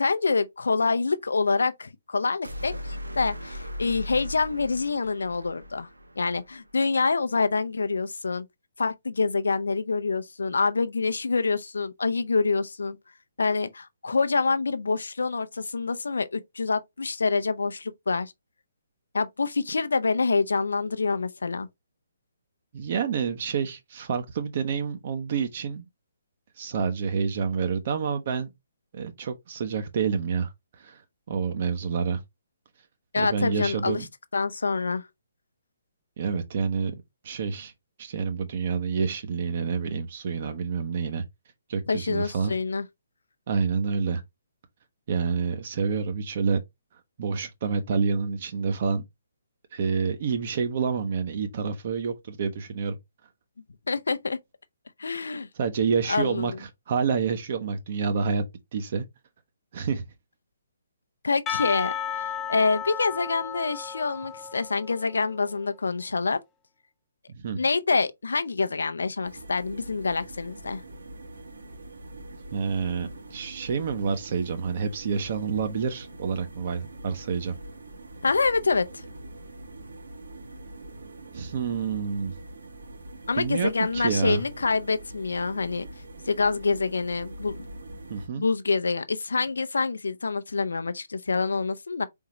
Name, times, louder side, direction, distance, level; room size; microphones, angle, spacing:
voice 1, 0.0-5.9 6.2-8.5 8.8-13.0 13.4-18.3 19.1-21.7 33.1-34.0 34.3-35.1 41.9-42.8 53.9-54.4 55.0-55.5 56.1-56.6 61.2-66.4 67.6-70.8 78.2-79.0 83.3-85.9 86.2-87.6 88.4-92.1, left 4 dB, 65° left, 0.6 m, -26 dB
sound 1, 2.4-6.7, left 1 dB, 80° right, 1.1 m, -38 dB
voice 2, 22.7-25.8 26.6-28.5 28.9-31.0 31.3-32.2 33.2-34.1 36.2-37.7 38.0-41.2 41.7-42.5 43.5-44.2 45.1-46.6 47.2-49.0 49.7-53.0 55.6-58.4 58.7-59.0 59.7-60.0 67.3-67.6 72.5-77.5 81.3-82.4 83.4-84.5 88.1-88.5, right 6 dB, 40° right, 0.8 m, -28 dB
Percussion, 61.5-65.4, left 9 dB, 15° left, 0.6 m, -33 dB
sound 2, 69.2-88.3, right 1 dB, 65° right, 1.3 m, -44 dB
4.6 x 3.6 x 3.0 m
figure-of-eight pair, 135°, 0 cm